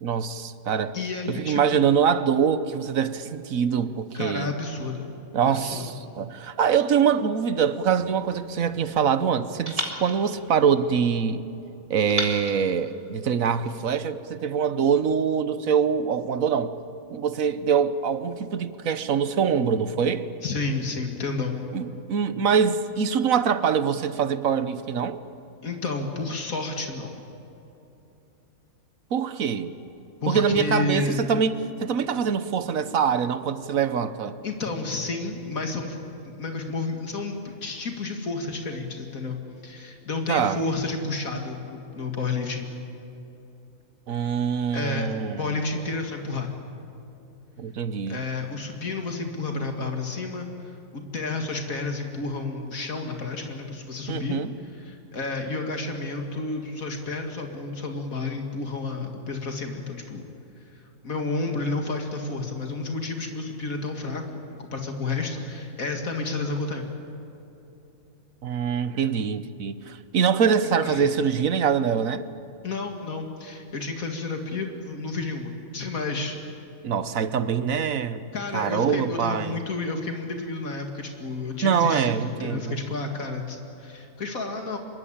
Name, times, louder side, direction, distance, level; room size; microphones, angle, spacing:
voice 1, 0.0-1.0 1.3-4.5 5.3-11.4 11.9-16.7 17.1-20.3 21.7-25.2 29.1-29.7 30.3-31.5 31.8-34.4 40.3-40.6 44.1-45.6 47.6-48.2 54.1-54.5 68.4-72.3 76.8-78.3 78.5-79.6 81.6-82.8, right 7 dB, 75° right, 1.4 m, -24 dB
voice 2, 0.9-1.9 4.1-5.1 5.5-5.9 20.4-21.7 25.6-27.1 30.2-31.2 34.4-36.0 36.4-39.4 39.6-42.7 44.7-46.5 48.1-54.4 54.7-60.2 60.7-66.9 70.8-71.2 72.6-76.4 78.3-84.8, left 3 dB, 75° left, 2.5 m, -31 dB
sound 1, 7.9-9.1 9.7-11.3 12.1-13.7, equal, 25° right, 3.1 m, -36 dB
25.5 x 23.0 x 8.7 m
omnidirectional pair, 1.4 m